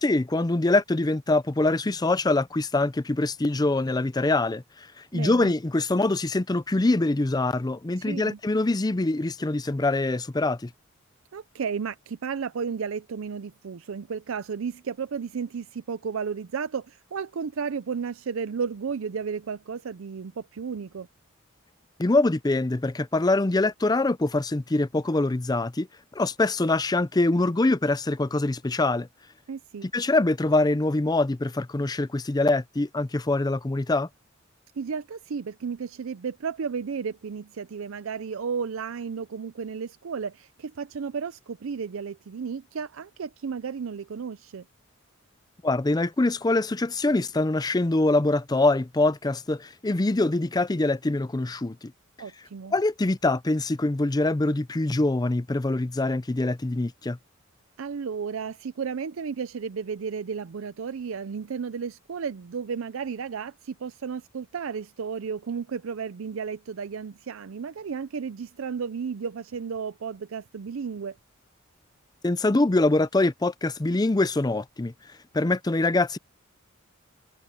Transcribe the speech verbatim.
Sì, quando un dialetto diventa popolare sui social acquista anche più prestigio nella vita reale. I Vero. giovani in questo modo si sentono più liberi di usarlo, mentre i Sì. dialetti meno visibili rischiano di sembrare superati. Okay, ma chi parla poi un dialetto meno diffuso, in quel caso rischia proprio di sentirsi poco valorizzato o al contrario può nascere l'orgoglio di avere qualcosa di un po' più unico? Di nuovo dipende, perché parlare un dialetto raro può far sentire poco valorizzati, però spesso nasce anche un orgoglio per essere qualcosa di speciale. Eh Ti sì. piacerebbe trovare nuovi modi per far conoscere questi dialetti anche fuori dalla comunità? In realtà sì, perché mi piacerebbe proprio vedere più iniziative, magari o online o comunque nelle scuole, che facciano però scoprire i dialetti di nicchia anche a chi magari non le conosce. Guarda, in alcune scuole e associazioni stanno nascendo laboratori, podcast e video dedicati ai dialetti meno conosciuti. Ottimo. Quali attività pensi coinvolgerebbero di più i giovani per valorizzare anche i dialetti di nicchia? Allora, sicuramente mi piacerebbe vedere dei laboratori all'interno delle scuole dove magari i ragazzi possano ascoltare storie o comunque proverbi in dialetto dagli anziani, magari anche registrando video, facendo podcast bilingue. Senza dubbio, laboratori e podcast bilingue sono ottimi. Permettono ai ragazzi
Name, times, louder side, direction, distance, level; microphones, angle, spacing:
voice 1, 0.0-4.6 5.1-10.7 22.0-25.9 26.1-29.1 29.8-34.1 45.6-51.9 52.7-57.2 72.2-74.9 75.3-76.2, left 2 dB, 20° left, 0.5 m, -24 dB
voice 2, 5.1-5.5 8.0-8.4 11.3-21.1 29.5-29.9 34.8-44.6 52.2-52.7 57.8-71.2, right 6 dB, 80° right, 0.5 m, -33 dB
head